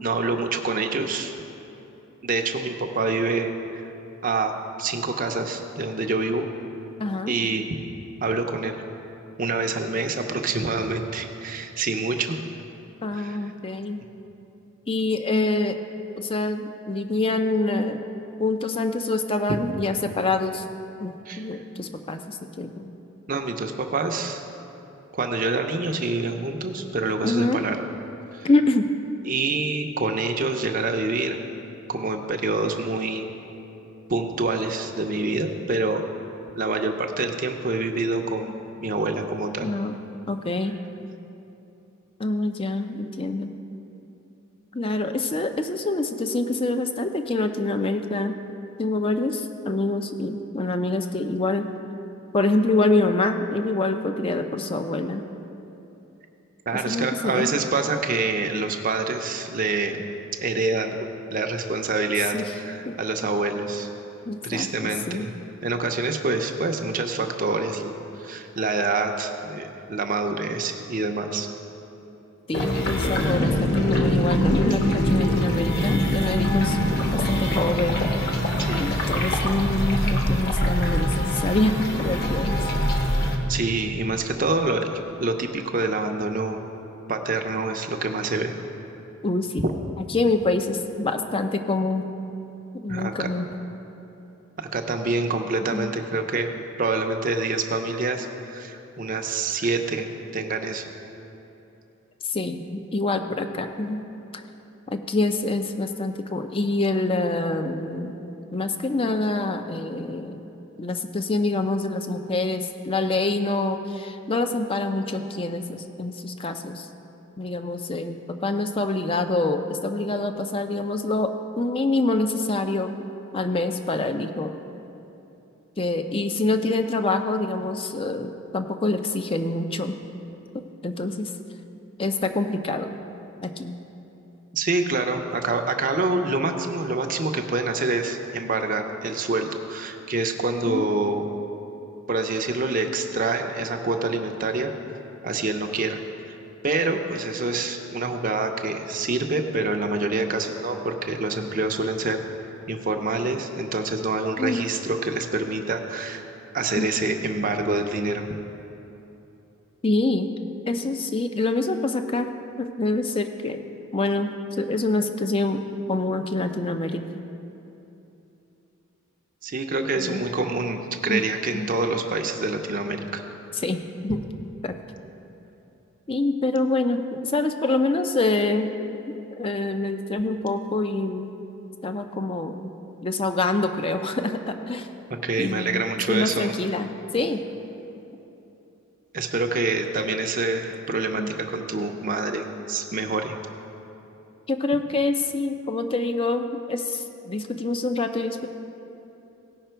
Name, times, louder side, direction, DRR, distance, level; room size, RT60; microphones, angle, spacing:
voice 1, 0.0-1.3 2.2-3.5 4.2-4.5 4.8-6.4 7.3-7.6 8.2-8.8 9.4-12.5 13.1-13.4 21.3-21.6 23.3-24.4 25.1-27.9 28.3-28.5 29.2-31.4 31.9-33.2 34.1-36.0 36.5-38.5 38.8-39.7 56.7-60.0 60.4-63.9 64.4-65.3 65.6-67.9 68.2-71.5 78.6-78.9 83.5-84.9 85.2-86.6 87.1-88.5 89.6-89.7 92.9-93.3 94.6-96.5 96.8-100.8 134.5-141.2 142.1-144.7 145.2-146.0 146.3-146.4 146.6-152.2 152.7-156.2 156.5-158.3 169.4-173.2 185.2-186.5 189.1-193.3, right 3 dB, 40° right, 4 dB, 0.7 m, -26 dB
voice 2, 7.0-7.3 13.0-14.1 14.9-15.8 16.2-18.0 18.4-20.6 21.0-22.9 27.2-27.6 28.4-28.9 39.6-40.0 40.3-40.8 42.2-43.5 44.7-48.4 48.8-51.7 52.3-55.3 56.7-57.5 62.3-62.5 62.9-63.0 63.2-63.3 64.3-65.2 72.5-76.8 77.1-78.1 78.7-82.7 89.2-89.7 90.1-92.1 92.7-93.5 95.7-95.9 102.3-104.0 104.3-104.4 104.9-108.2 108.5-110.4 110.8-116.9 117.4-121.3 121.6-123.0 123.3-124.5 125.8-130.0 130.5-131.3 132.0-132.9 133.4-133.7 140.7-140.8 154.4-154.6 156.8-156.9 159.8-160.3 160.7-162.3 162.6-163.6 163.9-165.6 165.9-167.2 170.0-170.2 171.1-171.2 171.5-171.7 173.6-174.2 174.6-174.7 176.1-178.7 179.1-181.3 181.8-182.7 183.0-184.9 185.4-185.8 186.1-186.9 187.1-187.4 191.2-191.3 194.5-198.5, left 2 dB, 25° left, 7 dB, 0.5 m, -26 dB
sound 1, 72.5-83.4, left 1 dB, 50° left, 1.1 m, -23 dB
17.0 x 5.9 x 4.5 m, 3.0 s
head